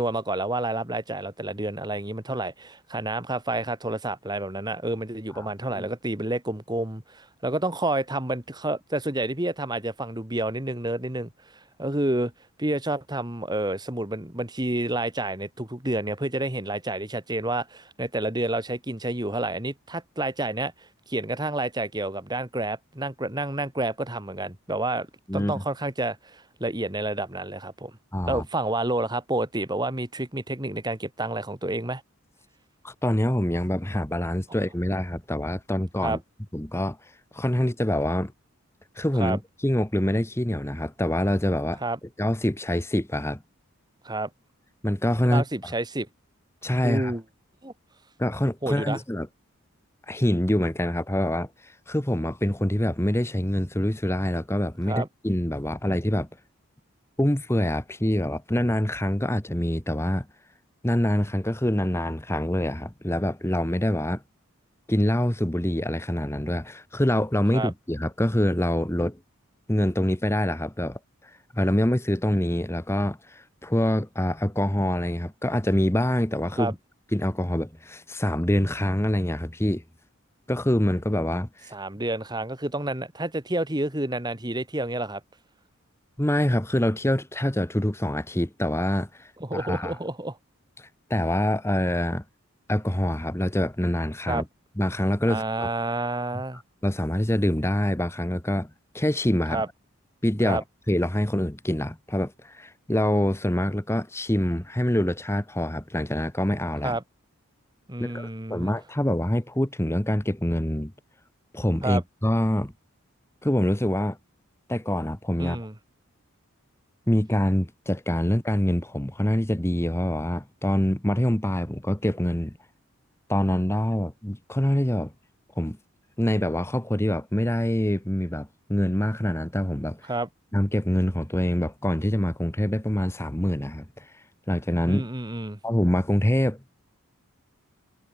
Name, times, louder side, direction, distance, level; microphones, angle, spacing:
voice 1, 0.0-12.3 12.6-25.1 25.3-27.9 28.3-32.0 36.0-36.2 39.2-39.4 41.8-42.0 44.0-44.3 45.3-46.1 46.8-47.2 47.6-47.7 48.6-49.0 54.9-55.1 67.5-67.7 76.6-76.7 81.7-85.2 89.4-90.4 94.3-94.4 95.3-96.6 99.5-99.7 100.4-100.6 106.8-107.0 107.9-108.7 111.8-112.0 115.4-115.7 130.1-130.3 134.9-135.6, right 2 dB, 20° right, 2.2 m, -29 dB
voice 2, 5.3-5.8 25.3-25.5 28.1-28.4 32.8-36.2 36.5-37.0 37.3-38.3 39.0-41.8 42.2-43.4 44.8-45.4 46.6-47.1 48.2-49.3 50.1-56.3 57.2-60.3 60.8-64.2 64.9-69.2 69.7-71.0 71.5-76.7 77.1-79.8 80.5-81.7 86.2-89.9 90.8-92.2 92.7-94.4 94.8-95.7 96.8-98.7 98.9-99.6 100.2-100.6 100.9-107.0 108.0-110.9 111.5-112.7 113.4-114.2 114.7-115.6 117.1-122.6 123.3-125.1 125.6-125.8 126.2-130.1 130.5-134.1 134.5-135.1 135.6-136.7, left 1 dB, 10° left, 1.2 m, -25 dB
head